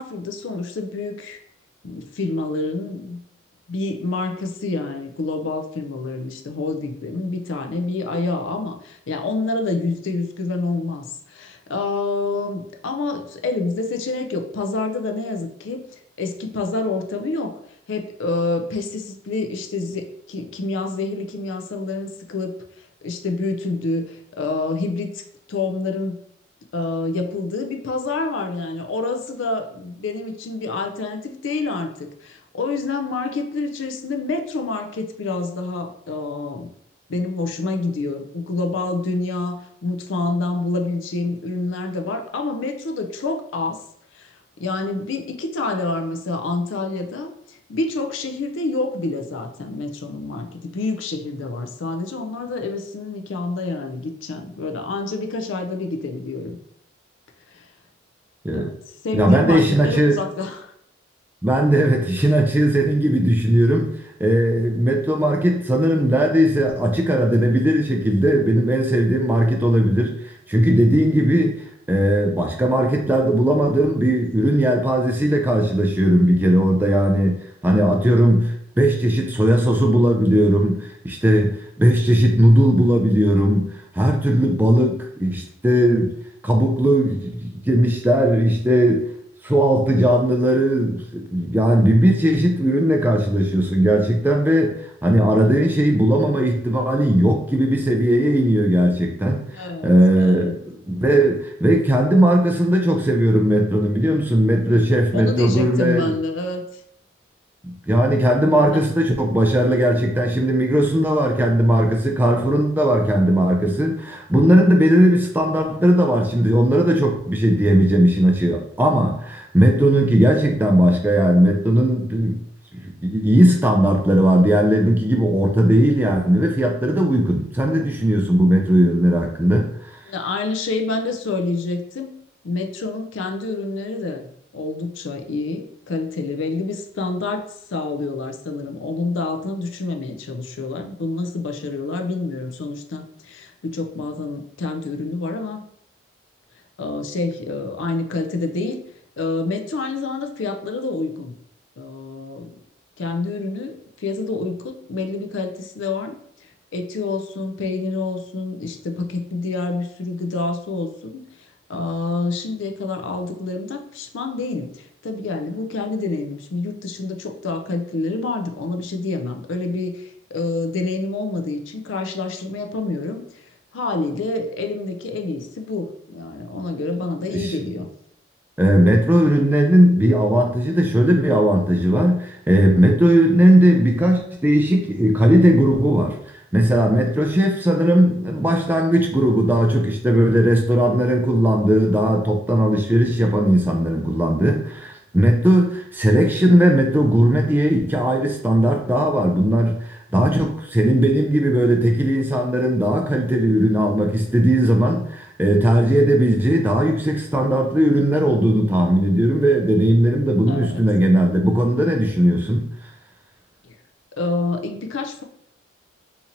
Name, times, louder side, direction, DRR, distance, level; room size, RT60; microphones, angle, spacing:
voice 1, 0.0-1.4 1.8-3.2 3.7-17.6 17.9-22.5 23.0-25.2 25.5-26.2 26.7-36.7 37.1-43.8 44.1-56.6 57.5-57.7 58.5-58.7 59.0-60.7 99.5-99.9 100.2-100.6 104.7-104.9 105.1-106.8 108.5-108.8 130.1-132.1 132.4-145.6 146.8-148.9 149.2-151.3 151.8-152.5 153.0-156.2 156.7-177.9 210.5-210.8 213.6-213.7 214.2-215.2, left 3 dB, 75° left, 5 dB, 0.4 m, -27 dB
voice 2, 59.1-60.2 61.4-63.9 64.2-71.6 71.9-86.1 86.4-89.0 89.4-94.8 95.0-99.4 99.8-106.1 107.6-122.4 122.8-129.7 177.3-177.5 178.6-186.1 186.5-212.7, right 1 dB, 10° right, 2 dB, 0.3 m, -17 dB
4.1 x 2.8 x 2.6 m, 0.68 s
head